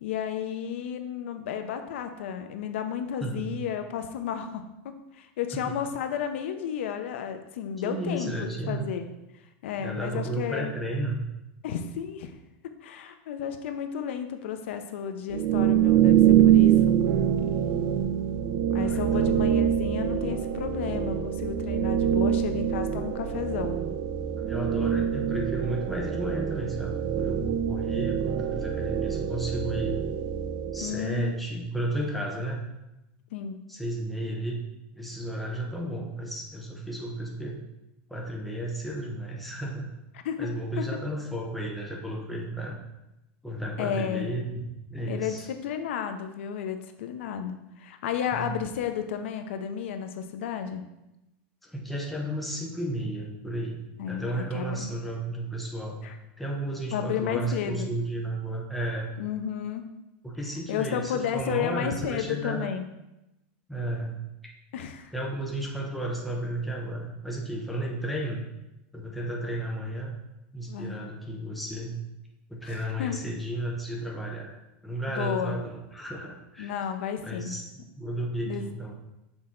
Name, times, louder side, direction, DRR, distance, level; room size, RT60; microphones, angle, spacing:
voice 1, 0.0-9.1 9.6-10.7 11.6-12.3 12.6-17.0 18.7-23.8 30.8-31.3 33.3-33.7 40.2-40.5 40.8-41.0 43.8-44.3 45.1-50.8 54.0-54.9 56.0-56.2 56.9-57.9 59.2-59.9 60.7-62.8 64.7-65.1 70.7-71.0 72.6-73.2 75.1-75.6 76.6-77.6 78.5-78.7, left 8 dB, 85° left, 8 dB, 0.6 m, -32 dB
voice 2, 3.2-3.5 7.8-8.8 9.8-11.3 18.7-19.4 24.4-30.0 30.7-32.6 33.7-34.6 34.9-37.6 38.1-39.9 40.4-42.8 43.4-45.5 48.3-48.5 51.7-56.0 56.4-59.1 60.2-62.7 63.7-64.2 65.1-68.4 68.9-70.1 70.5-72.0 72.5-74.5 74.8-76.7 77.2-77.7 78.0-78.9, right 1 dB, ahead, -2 dB, 0.7 m, -33 dB
sound 1, 15.3-31.1, right 10 dB, 30° right, 0.4 m, -25 dB
6.2 x 4.2 x 3.7 m, 0.92 s
supercardioid pair, 170°, 6 cm